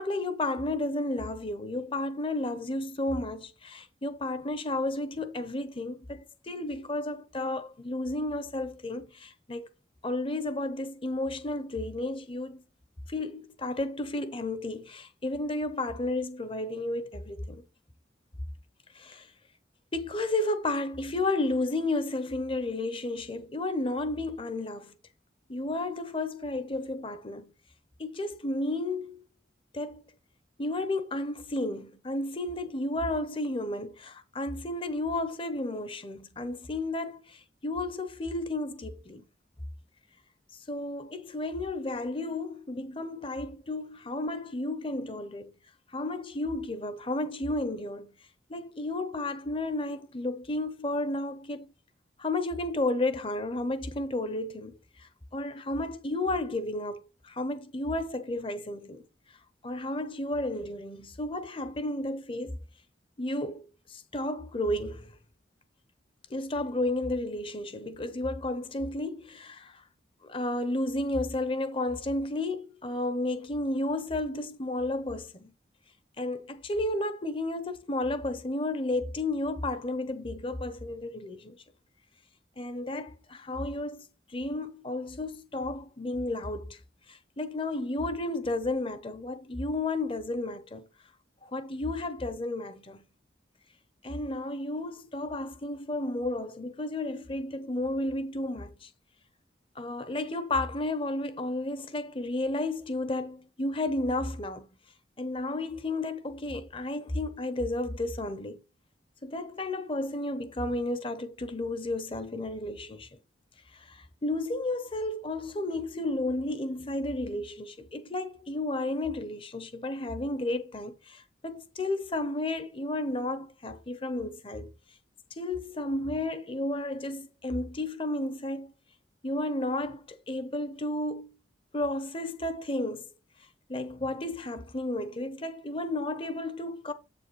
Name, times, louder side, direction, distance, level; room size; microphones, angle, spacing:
voice 1, 0.0-9.7 10.0-12.6 13.1-17.6 18.9-19.3 19.9-24.9 25.5-27.5 28.0-29.2 29.7-30.0 30.6-39.2 40.7-45.5 45.9-48.1 48.5-51.7 52.2-59.0 59.6-62.6 63.2-63.6 63.9-65.2 66.3-69.8 70.2-75.5 76.2-81.6 82.6-84.0 84.3-86.8 87.1-90.9 91.4-93.0 94.0-98.9 99.8-104.7 105.2-108.6 109.2-113.1 113.7-124.7 125.4-128.7 129.2-131.3 131.7-133.1 133.7-136.9, left 2 dB, 30° left, 0.8 m, -32 dB
8.0 x 7.0 x 3.2 m
head